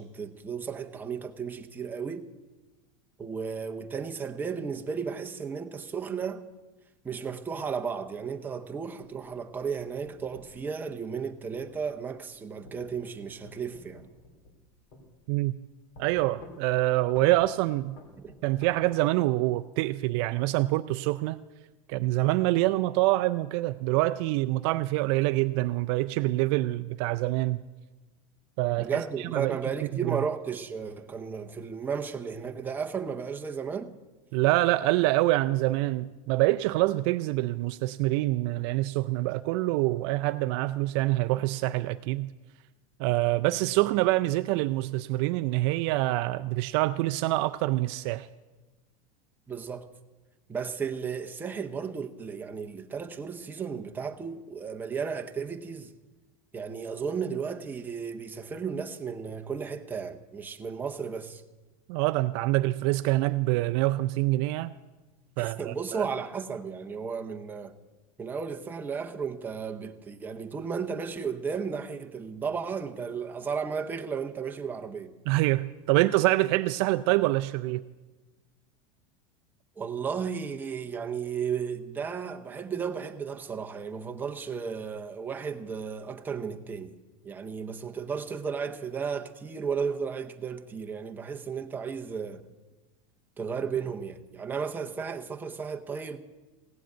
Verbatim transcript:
توصل حته عميقه بتمشي كتير قوي. و- وتاني سلبيه بالنسبه لي بحس ان انت السخنه مش مفتوحه على بعض. يعني انت هتروح هتروح على قريه هناك تقعد فيها اليومين التلاته ماكس وبعد كده تمشي، مش هتلف يعني. مم. ايوه، آه وهي اصلا كان فيها حاجات زمان و- وبتقفل، يعني مثلا بورتو السخنه كان زمان مليانه مطاعم وكده، دلوقتي المطاعم اللي فيها قليله جدا وما بقتش بالليفل بتاع زمان، فتحس ان بجد هي ما والله انا بقتش بقالي كتير ما فكره. روحتش. آه، كان في الممشى اللي هناك ده قفل، ما بقاش زي زمان. لا لا، قل قوي عن زمان، ما بقتش خلاص بتجذب المستثمرين العين السخنه، بقى كله اي حد معاه فلوس يعني هيروح الساحل اكيد. آه بس السخنه بقى ميزتها للمستثمرين ان هي بتشتغل طول السنه اكتر من الساحل. بالظبط. بس ال- الساحل برضو ال- يعني الثلاث شهور السيزون بتاعته مليانه اكتيفيتيز. يعني اظن دلوقتي بيسافر له الناس من كل حته، يعني مش من مصر بس. اه، ده انت عندك الفريسكا هناك ب مية وخمسين جنيه يعني. ف بص هو على حسب، يعني هو من من اول الساحل لاخره انت بت يعني طول ما انت ماشي قدام ناحيه الضبعه انت الاسعار عماله تغلى وانت ماشي بالعربيه. ايوه، طب انت صحيح بتحب الساحل الطيب ولا الشرير؟ والله يعني ده بحب ده وبحب ده بصراحة، يعني ما بفضلش آه، واحد آه، أكتر من التاني يعني. بس ما تقدرش تفضل قاعد في ده كتير ولا تفضل قاعد في ده كتير، يعني بحس إن أنت عايز آه، تغير بينهم. يعني يعني أنا مثلا الساحل السفر الساحل الطيب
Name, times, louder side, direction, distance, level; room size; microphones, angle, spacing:
voice 1, 0.0-2.3 3.2-6.4 7.0-14.0 18.2-18.3 28.8-33.9 49.5-49.9 50.5-55.9 56.5-61.4 65.4-67.8 68.2-75.1 79.8-87.0 87.2-92.4 93.4-96.2, right 6 dB, 10° right, 0.6 m, -34 dB
sound 1, 9.3-10.6 11.6-11.8 12.7-14.6 14.9-15.1 16.0-16.8 17.2-17.3 18.0-18.7, left 1 dB, 55° left, 3.2 m, -50 dB
voice 2, 15.3-15.6 16.0-18.0 18.4-21.4 21.9-27.6 28.6-29.5 30.0-30.2 34.3-42.3 43.0-48.3 61.9-64.7 65.4-66.0 75.3-77.8, right 18 dB, 50° right, 0.4 m, -26 dB
16.0 x 7.6 x 9.2 m
supercardioid pair, 155°, 18 cm